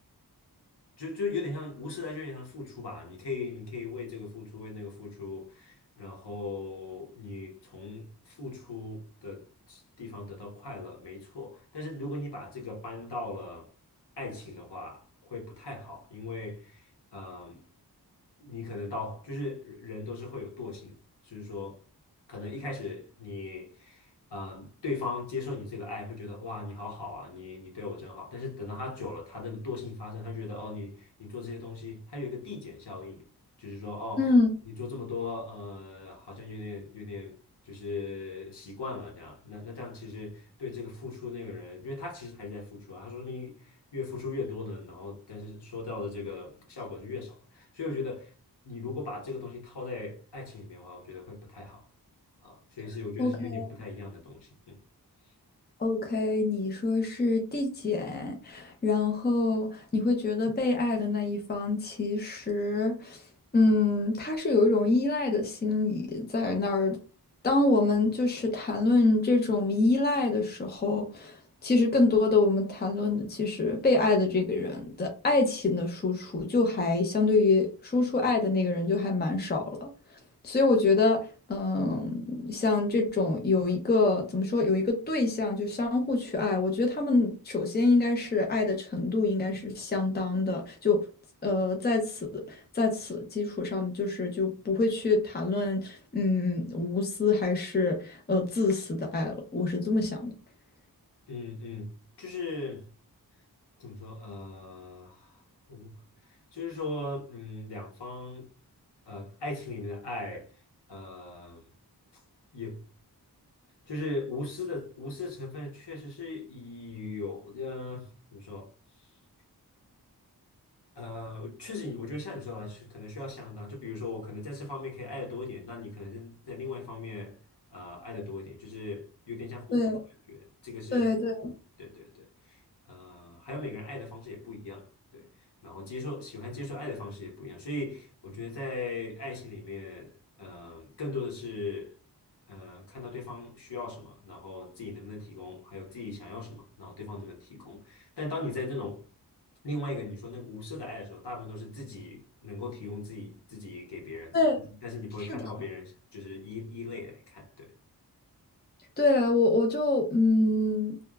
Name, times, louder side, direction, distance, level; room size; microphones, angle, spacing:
voice 1, 1.0-13.7 14.2-17.6 18.4-21.0 21.2-21.8 22.3-33.2 33.6-34.3 34.6-37.4 37.6-48.3 48.6-51.9 52.4-54.8 101.3-101.9 102.2-102.8 103.8-105.4 105.7-105.9 106.2-108.5 109.1-110.5 110.9-111.7 112.5-112.8 113.9-118.7 119.0-119.1 121.0-127.4 127.7-129.8 130.3-131.1 131.8-132.6 132.9-135.3 135.6-141.9 142.5-149.0 149.6-154.4 154.8-157.7, left 3 dB, 85° left, 0.9 m, -39 dB
voice 2, 34.2-34.5 53.2-53.7 55.8-63.2 63.5-67.0 67.4-71.3 71.6-79.9 80.4-91.0 91.4-100.3 129.7-130.0 130.9-131.5 154.3-154.6 155.3-155.4 159.0-161.0, left 3 dB, 25° left, 0.5 m, -26 dB
2.8 x 2.2 x 2.3 m
wide cardioid pair, 65°, 39 cm